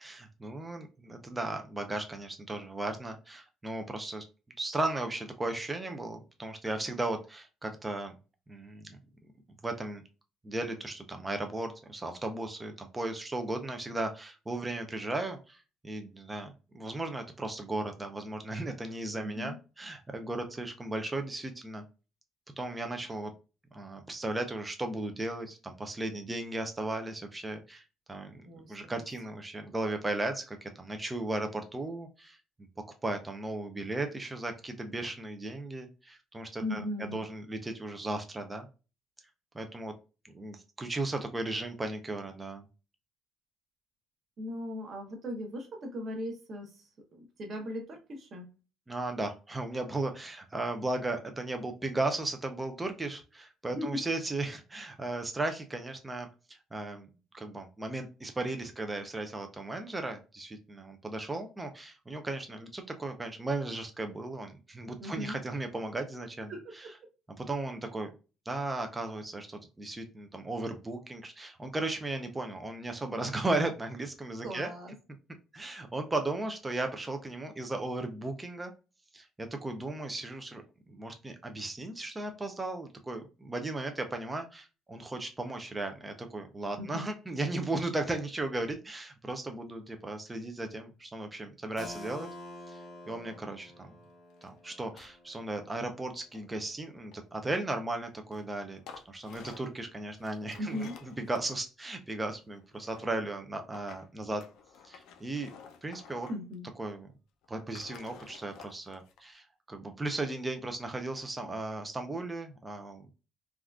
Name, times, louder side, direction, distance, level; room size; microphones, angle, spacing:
voice 1, 0.0-4.2 4.6-8.1 8.5-9.0 9.6-10.0 10.4-21.8 22.6-23.3 23.7-28.4 28.7-32.4 33.0-38.7 39.5-39.9 40.3-42.7 48.9-57.1 57.3-66.9 67.4-68.1 68.5-74.7 75.5-78.7 79.1-92.3 92.7-92.8 93.1-93.9 94.4-98.8 99.1-104.5 104.8-105.5 105.8-106.3 106.8-107.1 107.5-113.1, right 2 dB, 10° right, 0.3 m, -36 dB
voice 2, 19.2-19.6 28.4-28.7 36.6-37.2 44.4-46.7 47.1-48.5 53.8-54.0 65.0-65.4 66.5-66.9 74.4-74.9 86.8-87.1 100.6-100.9 106.3-106.7, left 1 dB, 30° right, 0.7 m, -38 dB
Keyboard (musical), 91.8-97.3, left 1 dB, 25° left, 0.7 m, -49 dB
sound 1, 94.4-94.5 94.7-95.1 96.2-97.4 98.3-98.5 98.8-99.8 100.2-101.5 102.4-103.1 103.7-104.1 104.4-106.5 106.8-106.9 107.4-109.2, left 6 dB, 70° left, 0.4 m, -52 dB
3.5 x 2.3 x 2.3 m
cardioid pair, 175°, 0 cm